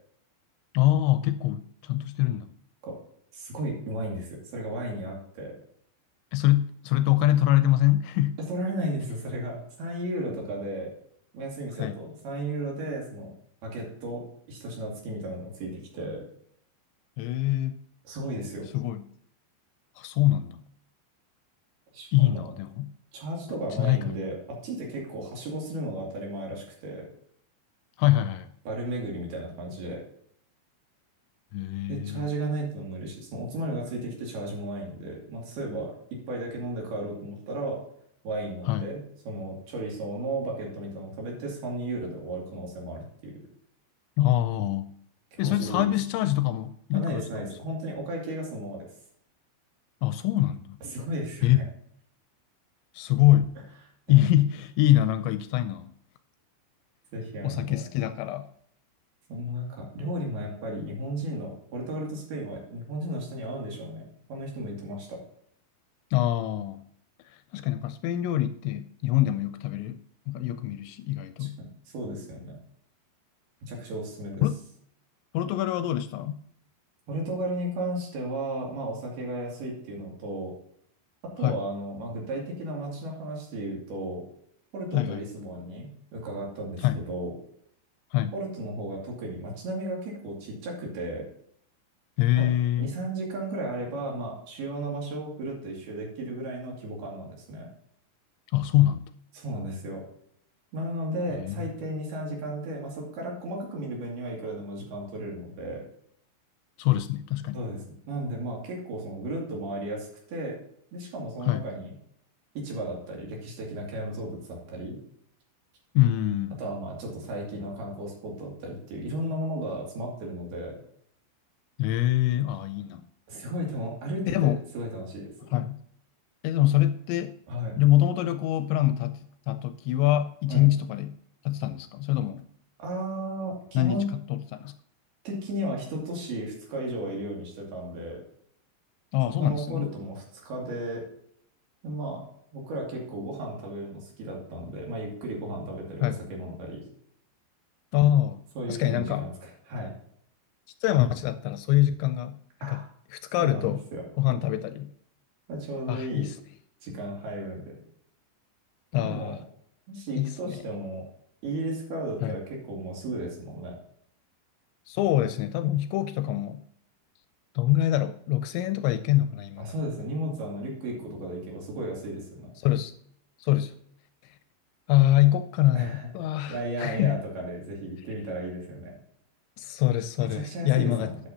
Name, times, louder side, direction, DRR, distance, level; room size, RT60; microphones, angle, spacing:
voice 1, 0.7-2.5 6.3-8.4 11.8-12.0 17.2-17.8 18.7-19.1 20.0-20.6 22.1-22.9 23.8-24.2 28.0-28.5 31.5-32.3 38.7-39.0 44.2-44.9 45.4-47.2 50.0-50.8 51.4-51.6 52.9-53.6 54.1-55.9 57.4-58.5 66.1-66.9 67.5-71.6 74.4-74.5 75.3-76.4 81.4-81.6 84.9-85.3 86.8-87.0 88.1-88.4 92.2-92.9 98.5-99.1 101.4-101.6 106.8-107.6 111.5-111.6 116.0-116.6 121.8-123.0 124.3-124.6 125.5-125.8 126.4-127.4 127.8-129.2 129.5-131.1 131.5-132.5 133.7-134.0 134.3-134.7 139.1-139.9 146.0-146.2 147.9-148.4 148.7-149.3 150.8-152.8 153.1-153.8 154.2-154.9 155.9-156.4 158.9-159.4 160.1-160.6 162.2-162.4 164.9-166.6 167.6-169.7 172.6-172.9 173.4-173.8 174.9-177.2 179.6-181.1, left 14 dB, 85° left, 11 dB, 2.7 m, -24 dB
voice 2, 3.3-5.5 8.5-10.9 11.3-13.3 13.6-14.2 14.5-16.2 18.1-18.7 21.9-22.5 23.1-27.1 28.7-30.0 31.9-35.9 36.3-37.8 38.2-43.3 45.4-45.9 46.9-48.9 50.8-51.6 54.1-54.3 57.1-57.8 59.3-64.0 64.3-65.2 71.4-72.6 73.7-74.4 77.1-80.5 81.2-84.2 84.7-87.3 88.3-91.2 92.3-92.5 92.8-97.7 99.3-100.0 100.7-105.8 107.5-107.8 108.1-110.6 110.9-111.9 112.6-115.0 116.6-120.7 123.3-125.3 127.5-127.7 130.5-130.7 132.8-134.1 135.2-138.2 139.4-141.0 141.8-142.2 142.5-146.8 148.6-149.9 152.6-152.8 153.4-154.0 155.5-156.3 156.8-157.7 159.0-159.4 159.9-161.0 161.4-163.7 169.6-172.5 175.7-176.1 176.5-179.0 180.2-181.2, right 1 dB, 60° right, -2 dB, 4.1 m, -34 dB
11.5 x 8.6 x 2.8 m, 0.67 s
omnidirectional pair, 5.4 m